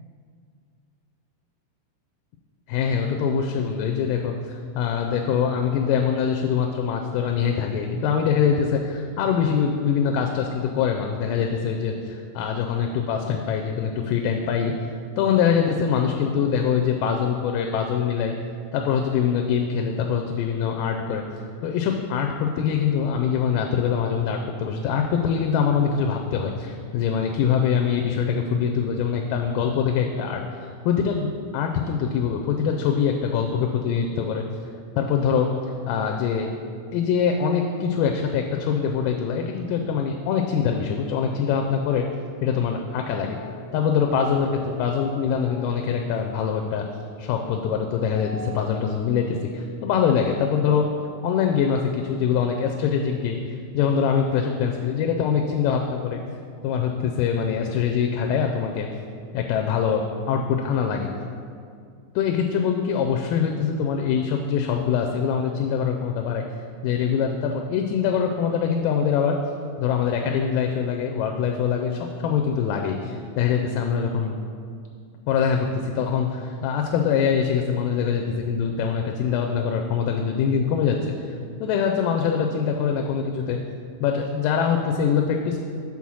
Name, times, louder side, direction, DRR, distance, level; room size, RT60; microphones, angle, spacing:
voice 1, 2.7-14.7 15.2-18.4 18.7-21.2 21.6-30.4 30.9-31.3 31.5-34.4 35.0-35.5 35.9-36.5 36.9-42.0 42.4-43.4 43.7-46.9 47.2-50.9 51.2-56.2 56.6-58.9 59.3-61.1 62.2-66.4 66.8-69.4 69.8-74.4 75.3-81.4 81.6-83.6 84.0-85.7, left 7 dB, 85° left, 3 dB, 2.2 m, -23 dB
sound 1, 42.9-48.5, right 1 dB, 85° right, 3.8 m, -43 dB
7.1 x 4.2 x 6.1 m, 2.3 s
omnidirectional pair, 3.8 m